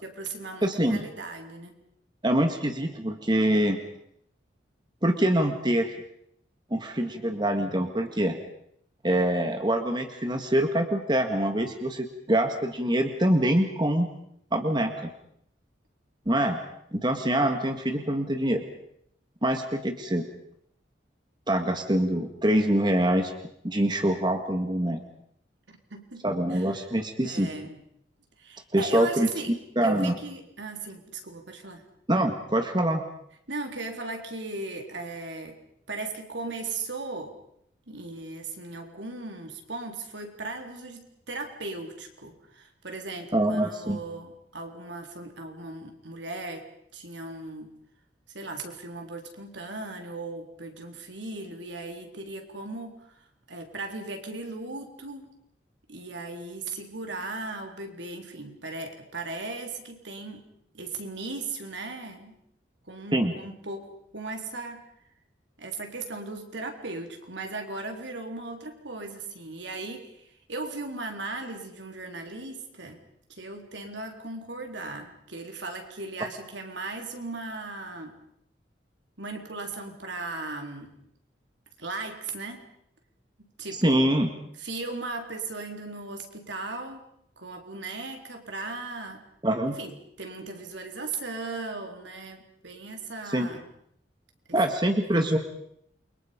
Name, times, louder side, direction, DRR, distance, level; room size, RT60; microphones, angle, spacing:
voice 1, 0.0-1.8 25.7-26.2 26.5-26.9 27.2-27.8 28.4-29.5 29.8-31.8 33.5-35.6 35.9-37.3 37.9-46.7 46.9-47.7 48.3-53.2 53.5-55.3 55.9-60.4 60.7-62.4 62.9-64.8 65.6-73.0 73.4-78.2 79.2-80.9 81.8-82.7 83.4-84.0 84.6-87.1 87.4-89.2 89.8-93.7 95.1-95.3, right 3 dB, 80° right, 4 dB, 3.8 m, -37 dB
voice 2, 0.6-1.0 2.2-3.8 5.0-5.9 6.7-8.4 9.0-14.1 14.5-15.1 16.2-16.6 16.9-18.6 19.4-20.3 21.5-23.3 23.6-25.0 26.2-27.5 28.7-29.3 29.7-30.2 32.1-33.1 43.3-44.0 63.1-63.3 83.8-84.3 89.4-89.8 93.3-93.5 94.5-95.4, right 1 dB, 25° right, 5 dB, 1.8 m, -25 dB
29.0 x 24.0 x 5.2 m, 0.71 s
head